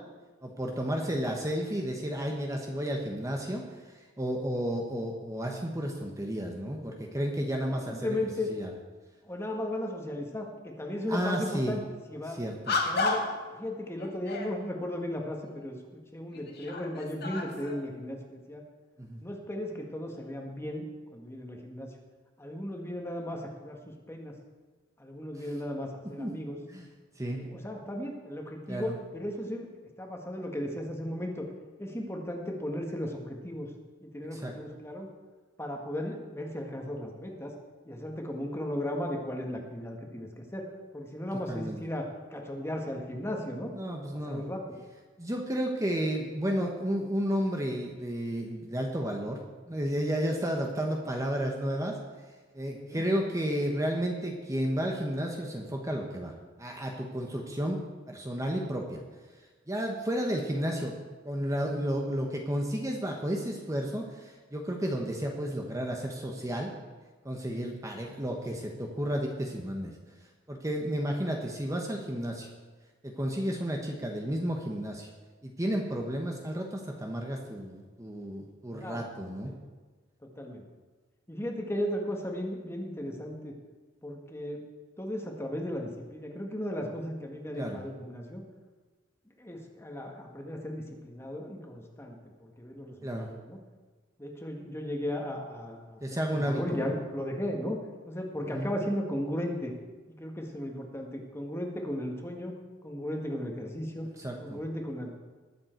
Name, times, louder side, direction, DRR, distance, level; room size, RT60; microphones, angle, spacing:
voice 1, 0.4-3.6 4.2-8.1 8.5-8.7 11.1-11.8 12.3-12.8 19.0-19.2 26.2-26.3 26.7-26.9 27.2-27.4 28.7-29.0 34.3-34.5 41.5-41.8 43.7-44.4 45.2-49.4 49.7-52.0 52.5-56.3 56.6-57.8 58.1-59.0 59.7-60.9 61.2-66.7 67.2-69.9 70.5-72.5 73.0-75.1 75.4-79.5 87.5-87.8 93.0-93.3 96.0-96.9 98.5-98.7 104.2-104.6, equal, 15° right, 1 dB, 1.2 m, -32 dB
voice 2, 7.7-8.5 9.2-11.8 12.1-12.4 12.8-18.6 19.2-20.8 21.1-21.9 22.4-23.8 24.1-24.3 25.0-26.6 27.3-31.5 31.8-33.7 34.0-35.1 35.6-37.5 37.8-40.6 40.9-43.7 44.3-44.6 52.8-53.0 78.8-79.1 79.4-79.6 80.2-80.6 81.3-83.5 84.0-84.6 85.0-88.4 89.4-93.6 94.2-96.0 96.3-97.8 98.1-99.7 100.2-102.5 102.8-104.1 104.4-105.1, left 1 dB, 15° left, 2 dB, 1.6 m, -36 dB
sound 1, 11.7-11.9 12.7-13.4 14.0-14.6 15.6-15.7 16.3-17.9, left 3 dB, 60° left, 1.9 m, -32 dB
20.5 x 7.6 x 4.5 m, 1.3 s
head